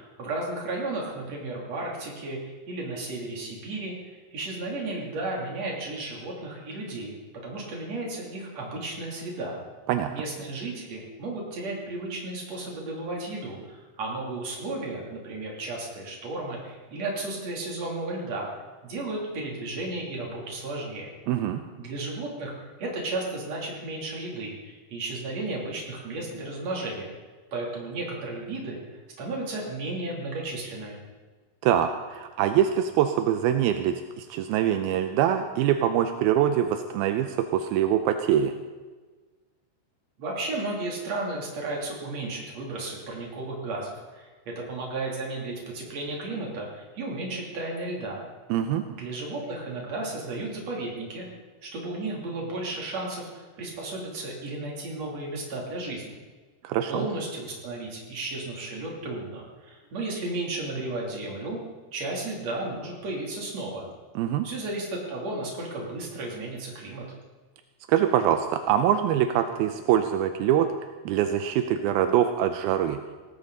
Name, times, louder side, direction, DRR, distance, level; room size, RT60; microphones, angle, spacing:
voice 1, 0.0-7.1 7.4-9.6 10.1-18.5 18.8-21.1 21.8-27.1 27.5-31.0 40.2-48.2 48.9-51.3 51.6-56.2 56.9-61.6 61.9-63.9 64.4-67.1, right 2 dB, 40° right, -2 dB, 4.0 m, -34 dB
voice 2, 21.3-21.6 31.6-38.5 48.5-48.8 56.6-57.1 64.2-64.5 67.9-70.7 71.1-73.0, right 10 dB, 80° right, 7 dB, 2.4 m, -24 dB
18.5 x 17.0 x 4.1 m, 1.3 s
omnidirectional pair, 4.8 m